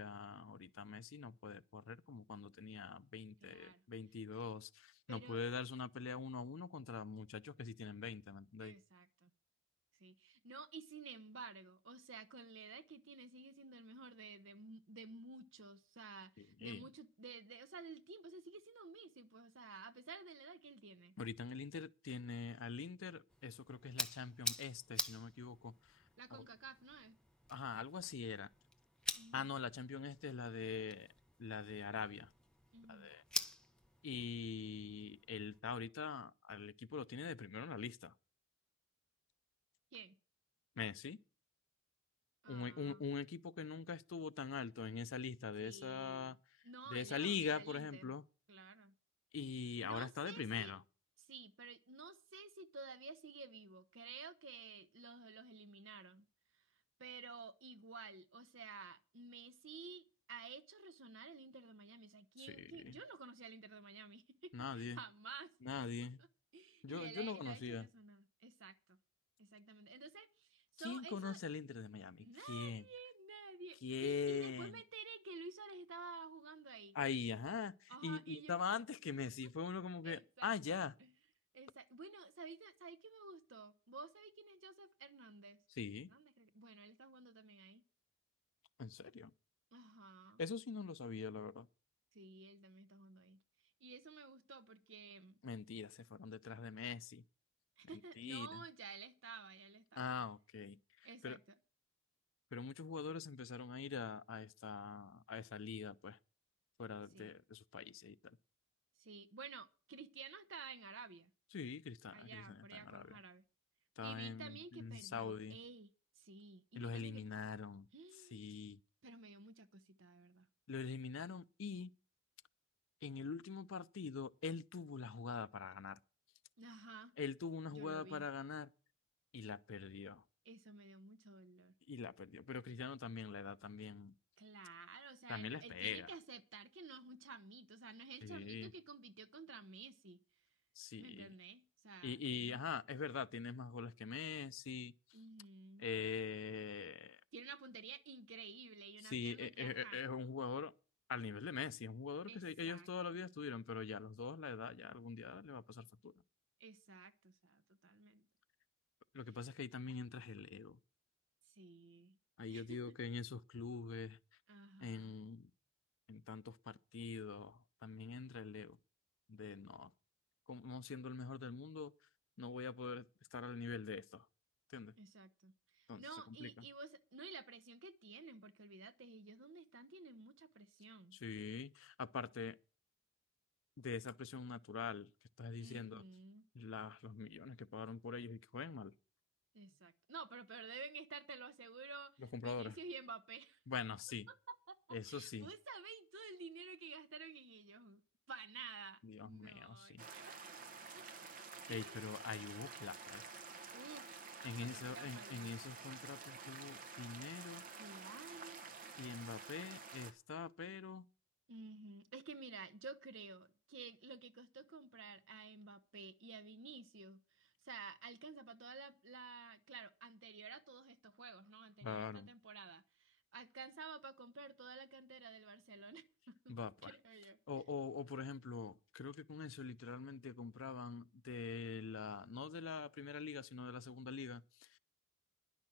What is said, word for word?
ahorita Messi no puede correr como cuando tenía veinte, claro. veintidós. No Pero, puede darse una pelea uno a uno contra muchachos que sí tienen veinte, ¿me entendéis? Exacto. Sí. No, y sin embargo, o sea, con la edad que tiene, sigue siendo el mejor de, de, de muchos, o sea, sí. de muchos, de, de, o sea, del tiempo, o sea, sigue siendo Messi, pues, o sea, a pesar de la edad que él tiene. Ahorita en el Inter tiene, al Inter, eso creo que es la Champions Este, si no me equivoco. La CONCACAF, ¿no es? Ajá, algo así era. Uh-huh. Ah, no, la Champions Este es la de, la de Arabia, uh-huh. la de... Y él está ahorita, al equipo lo tiene de primero en la lista. ¿Quién? Messi. Ah. Un, un, un equipo que nunca estuvo tan alto en esa lista de sí. esa, no, de esa liga, por ejemplo. Claro. Y ahora no está de primero. Si, sí, pero no sé si todavía sigue vivo. Creo que los, los eliminaron. Pero igual, o sea, Messi ha hecho resonar el Inter de Miami. O sea, ¿quién, sí. ¿quién? Yo no conocía al Inter de Miami. Nadie. Jamás. Nadie. Yo, yo no conocía. Exacto. Exactamente. Entonces, ¿quién conoce eso... al Inter de Miami? Nadie, ¿quién? Nadie. ¿Quién? Y, y después me enteré que Luis Suárez estaba jugando ahí. Ahí, ajá. ajá y, y, y yo... estaba antes que Messi. Fue uno como que, exacto. ah, ya. Exacto. Bueno, ¿sabéis qué me gustó? ¿Vos sabéis quién es Joseph Hernández? Sí. Hernández, creo que... Bueno, él está jugando también ahí. ¿En serio? Ajá. Eso sí no lo sabía, la verdad. Sí, él también está jugando ahí. Y eso me gustó porque... Mentira, se fueron detrás de Messi. Mentira. No, ya él estaba, ya él estaba. Ah, ok. Exacto. Pero, pero muchos jugadores empezaron a ir a, a esta a esa liga, pues, fuera sí. de, de sus países y tal. Sí, bueno, Cristiano está en Arabia. Sí, Cristiano, allá, Cristiano está en Arabia. Árabe. Estaba en, también que en Saudi. Ey, sí. Y, y los eliminaron, que... sí. Pero me dio mucha cosita, de verdad. Lo eliminaron y en el último partido él tuvo la jugada para ganar. Ajá. Él tuvo una jugada para ganar y la perdió. Eso me dio mucho dolor. Y la perdió. Pero Cristiano también, la edad también. Claro, o sea, también él, les pega. Él tiene que aceptar que no es un chamito. O sea, no es el sí. chamito que compitió contra Messi. Sí. ¿Me entendés? O sea, y, y, ajá, es verdad, tienes más goles que Messi. Uh-huh. Eh... Tiene una puntería increíble. Y una sí, es, que, es un jugador al nivel de Messi. Es un jugador que se, ellos toda la vida estuvieron, pero ya los dos, la edad, ya algún día le va a pasar factura. Exacto, o sea, totalmente. Lo que pasa es que ahí también entra el ego. Sí. Ahí yo digo que en esos clubes, en, en tantos partidos, también entra el ego. De no, como siendo el mejor del mundo, no voy a poder estar al nivel de esto. ¿Entiendes? Exacto. Entonces, no, y, y vos, no, y la presión que tienen, porque olvídate, ellos donde están tienen mucha presión. Sí, aparte de esa presión natural que estás diciendo, uh-huh. la, los millones que pagaron por ellos y que jueguen mal. Exacto. No, pero, pero deben estar, te lo aseguro, los compradores. Vinicius y Mbappé. Bueno, sí, eso sí. ¿Vos sabéis todo el dinero que gastaron en ellos? Para nada. Dios no, mío, sí. Ey, pero ahí hubo plata. Uh, en, eso, en, en esos contratos hubo dinero. Claro. Y Mbappé está, pero... Uh-huh. Es que mira, yo creo que lo que costó comprar a Mbappé y a Vinicius, o sea, alcanza para toda la, la claro, anterior a todos estos juegos, ¿no? Anterior claro. a esta temporada. Alcanzaba para comprar toda la cantera del Barcelona. Va, o, o, o por ejemplo, creo que con eso literalmente compraban de la, no de la primera liga, sino de la segunda liga,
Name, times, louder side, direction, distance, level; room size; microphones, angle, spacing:
voice 1, 0.0-8.7 16.4-16.8 21.2-26.0 26.3-26.5 27.5-28.5 29.3-31.1 31.4-32.3 32.9-33.2 34.0-38.1 40.8-41.2 42.5-46.4 46.9-48.2 49.3-50.8 62.5-63.0 64.5-65.0 65.6-66.2 66.8-67.9 70.8-72.8 73.8-74.8 76.9-81.0 85.7-86.1 88.8-89.3 90.4-91.7 95.4-97.2 98.2-98.6 100.0-100.8 101.2-101.4 102.5-106.2 106.8-108.4 111.5-113.2 114.0-115.6 116.8-117.9 118.3-118.8 120.7-121.9 123.0-126.0 127.2-128.7 129.3-130.2 131.9-134.1 135.3-136.1 138.2-138.7 140.8-141.3 142.0-144.9 145.8-147.2 149.0-150.7 151.1-156.1 159.1-160.8 162.4-164.2 164.8-165.5 166.1-168.8 169.3-169.9 170.5-171.9 172.4-173.1 173.3-174.3 174.7-174.9 175.9-176.7 181.1-182.6 183.8-185.1 185.4-186.0 186.5-188.9 192.3-192.8 193.7-194.3 194.9-195.5 199.0-200.1 201.7-203.3 204.4-207.6 209.0-211.1 221.8-222.3 226.5-226.9 227.5-234.8, left 5 dB, 70° left, 0.5 m, -44 dB
voice 2, 3.4-3.8 5.1-5.4 8.6-9.3 10.0-21.2 26.2-27.2 29.2-29.5 32.7-33.1 39.9-40.2 42.4-43.0 45.6-46.4 46.6-48.1 48.5-48.9 49.8-50.7 51.2-56.3 57.0-65.5 66.5-69.0 69.4-71.4 72.2-77.0 77.9-78.6 80.0-81.1 81.5-85.6 86.1-87.8 89.7-90.4 92.1-93.4 93.8-95.4 97.8-100.1 101.0-101.4 107.1-107.3 109.0-111.3 112.1-113.4 114.0-115.9 116.2-117.3 117.9-118.5 119.0-120.5 126.6-127.2 127.7-128.2 130.4-131.8 134.4-140.2 141.0-142.6 145.1-145.9 147.3-150.0 152.3-152.9 156.6-158.2 161.5-162.2 162.5-162.9 164.5-165.1 175.0-181.2 185.6-186.5 189.5-193.6 194.3-194.8 195.0-198.0 198.3-200.3 200.9-201.2 201.7-202.1 203.7-205.5 207.8-208.7 211.5-226.5 226.8-227.6, right 4 dB, 65° right, 0.9 m, -53 dB
sound 1, 23.3-35.6, left 2 dB, 5° left, 0.6 m, -47 dB
sound 2, 200.0-210.1, right 5 dB, 40° right, 1.1 m, -51 dB
10.5 x 6.1 x 8.7 m
head